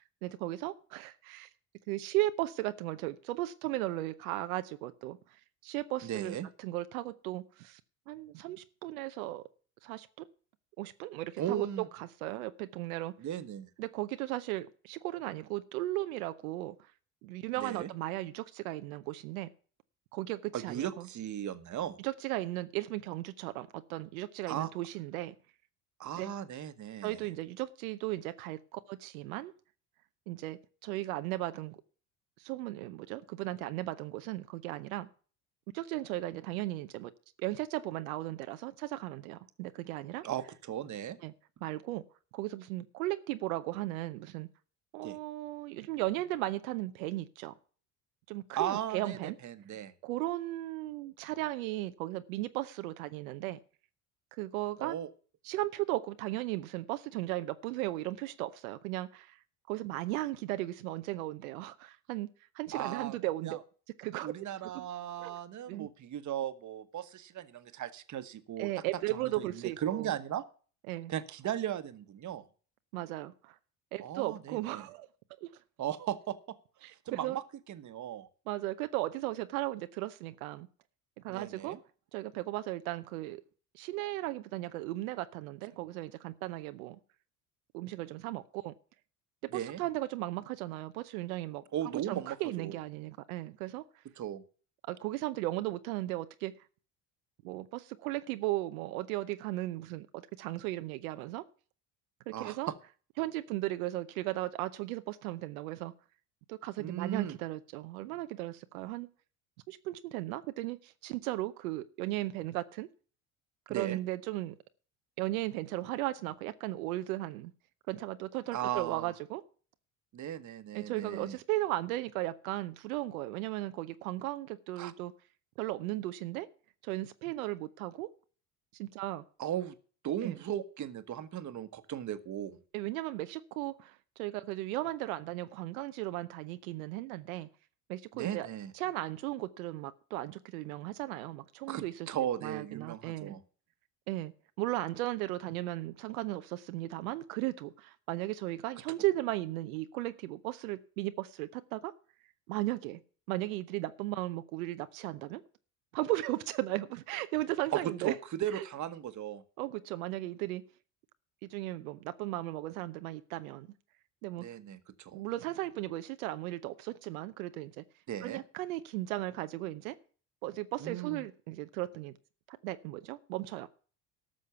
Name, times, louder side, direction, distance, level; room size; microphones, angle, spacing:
voice 1, 0.2-1.5 1.9-5.2 5.6-7.8 8.1-9.4 9.8-10.3 10.8-11.7 12.0-13.1 13.8-16.8 17.2-19.5 20.1-21.1 22.0-25.3 26.2-26.3 27.0-29.5 30.3-31.8 32.4-35.1 35.7-37.1 37.4-40.2 41.2-41.3 41.6-42.0 42.3-44.5 44.9-47.5 48.3-49.4 50.0-53.6 54.3-54.9 55.4-59.4 59.7-62.3 62.5-63.6 64.0-64.3 64.6-64.9 65.2-65.3 65.7-65.9 68.6-70.2 70.9-71.1 72.9-73.5 73.9-75.1 75.4-75.5 76.8-77.4 78.5-80.7 81.2-81.8 82.1-83.4 83.7-87.0 87.7-88.7 89.5-93.8 94.9-96.5 97.4-101.4 102.3-102.7 103.2-105.9 106.5-109.1 109.7-112.9 113.7-114.6 115.2-117.5 117.9-119.4 120.7-125.1 125.6-126.5 126.8-128.1 128.7-129.2 130.2-130.4 132.7-137.5 137.9-138.5 138.7-142.1 142.4-143.4 144.1-144.3 144.6-151.9 152.5-153.0 153.3-155.4 155.9-158.1 158.5-158.6 159.6-160.6 161.5-163.7 164.2-164.5 165.1-167.8 168.2-169.9 170.4-172.1 172.5-173.7, right 17 dB, 90° right, 0.8 m, -36 dB
voice 2, 6.0-6.5 11.4-11.9 13.2-13.7 17.6-17.9 20.5-22.0 24.5-24.7 26.0-27.2 40.2-41.2 45.0-45.2 48.5-49.9 54.8-55.1 62.7-63.2 63.4-63.6 64.2-68.7 69.4-70.4 71.1-72.5 74.0-74.8 75.8-76.6 77.1-77.4 77.7-78.3 81.3-81.8 89.5-89.8 91.7-92.8 94.2-94.4 102.3-102.7 106.8-107.4 113.7-114.0 118.5-119.1 120.1-121.4 124.8-124.9 129.4-129.7 130.0-132.6 138.1-138.7 141.7-143.4 157.7-159.4 164.4-165.2 168.1-168.4 170.8-171.2, right 11 dB, 45° right, 1.2 m, -37 dB
13.0 x 6.5 x 6.9 m
supercardioid pair, 85°, 41 cm